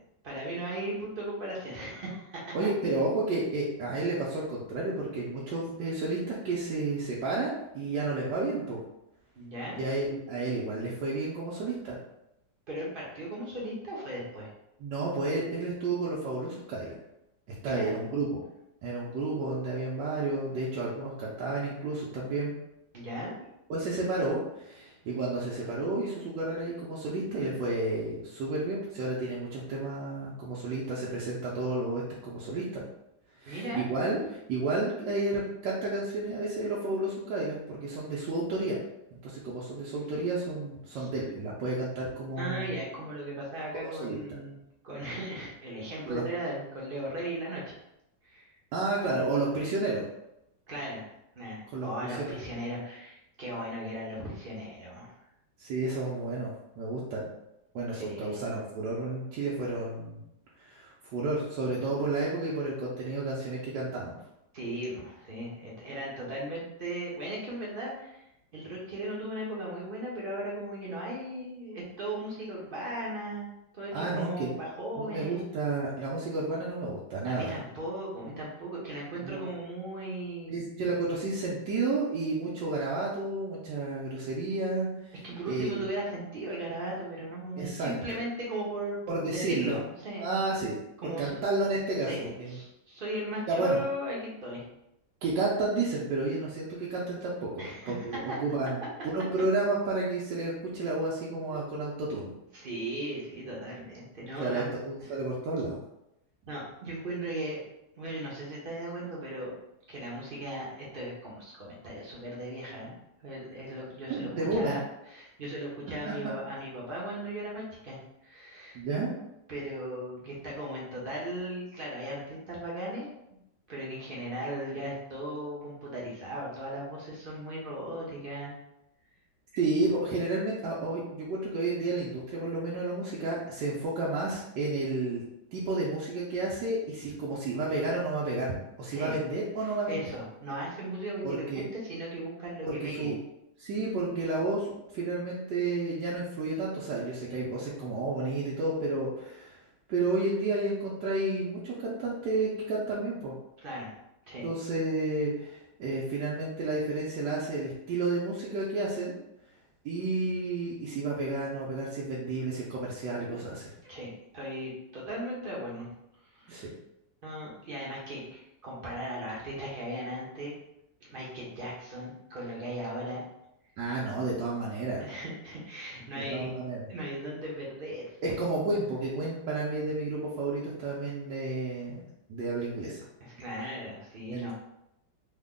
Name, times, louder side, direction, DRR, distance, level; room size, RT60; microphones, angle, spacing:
voice 1, 0.2-2.7 9.4-9.8 12.7-14.5 17.6-18.0 22.9-23.4 33.5-33.8 40.9-41.1 42.4-44.5 44.8-47.7 48.2-48.5 50.7-51.1 51.3-55.1 57.9-58.4 64.5-68.2 68.5-75.5 77.2-80.6 85.2-90.2 91.0-91.4 92.1-94.6 97.6-98.4 102.5-105.2 106.5-107.6 108.0-109.5 109.9-112.9 113.2-114.8 115.1-118.8 119.5-123.1 123.7-128.5 138.9-139.2 139.6-143.1 153.6-153.9 154.3-154.5 163.8-164.1 164.3-165.9 166.3-166.7 167.2-170.5 171.0-173.2 175.0-176.5 176.9-178.5 183.2-184.5, right 1 dB, 45° right, -4 dB, 0.7 m, -37 dB
voice 2, 2.5-8.8 9.8-12.0 14.8-17.0 17.6-18.4 18.8-22.5 23.7-32.8 33.4-38.8 39.1-42.8 43.8-44.4 46.1-46.2 48.7-50.0 51.7-52.4 55.6-57.3 57.7-60.2 60.6-64.1 73.9-74.5 75.0-77.5 79.2-79.5 80.5-84.9 85.4-85.8 87.6-88.2 89.1-89.8 90.2-90.8 91.2-92.6 93.5-93.8 95.2-102.3 104.4-105.8 114.1-114.7 116.1-116.2 118.7-119.1 129.5-135.2 135.5-140.1 141.2-141.6 142.6-143.1 143.6-149.6 149.9-153.3 154.4-159.1 159.8-163.7 166.5-166.6 173.8-175.1 176.2-176.9 178.2-182.0 182.3-183.0 184.3-184.5, right 2 dB, 85° right, -5 dB, 1.3 m, -31 dB
3.4 x 2.1 x 3.6 m, 0.84 s
omnidirectional pair, 1.9 m